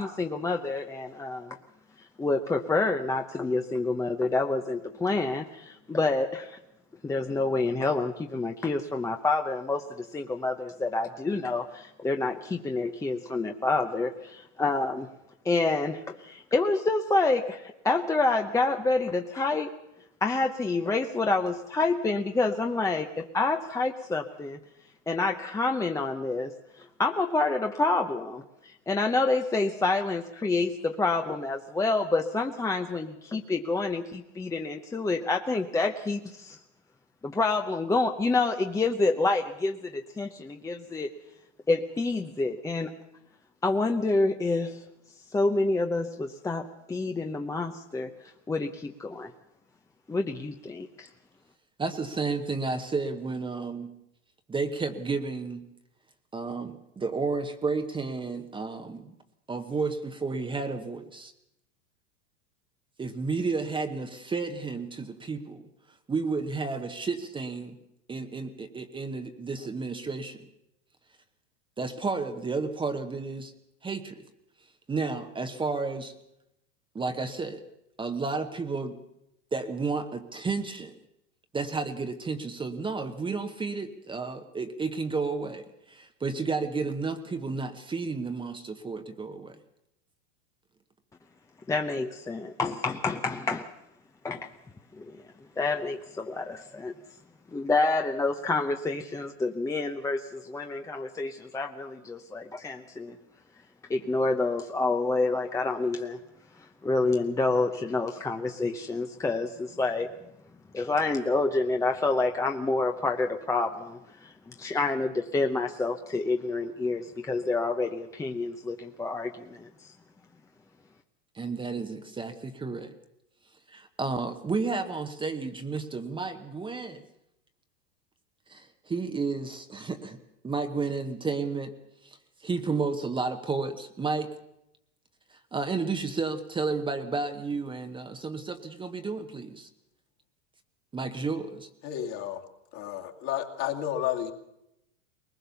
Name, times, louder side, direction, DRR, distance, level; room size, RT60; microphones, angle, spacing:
voice 1, 0.0-1.6 2.0-6.6 7.0-15.1 15.4-19.7 20.2-24.6 25.1-36.6 37.2-41.1 41.7-42.9 43.6-44.8 45.3-48.1 48.5-49.3 50.1-51.1 91.7-93.7 94.2-94.5 95.0-95.2 95.6-96.9 97.5-103.2 103.9-106.2 106.6-110.1 110.7-119.9, left 3 dB, 10° left, 4 dB, 0.8 m, -28 dB
voice 2, 51.8-53.9 54.5-55.7 56.3-59.2 59.5-61.3 63.0-65.7 66.1-67.8 68.1-70.5 71.8-73.5 73.8-74.2 74.9-76.1 76.9-77.6 78.0-79.0 79.5-81.0 81.5-89.6 121.3-122.9 123.7-127.0 128.5-130.2 130.4-131.7 132.0-134.3 135.3-139.7 140.9-141.7, right 4 dB, 15° right, 7 dB, 1.0 m, -32 dB
voice 3, 141.8-142.4 142.7-144.3, left 11 dB, 50° left, 3 dB, 2.5 m, -31 dB
20.5 x 20.0 x 7.0 m, 0.84 s
hypercardioid pair, 120°, 36 cm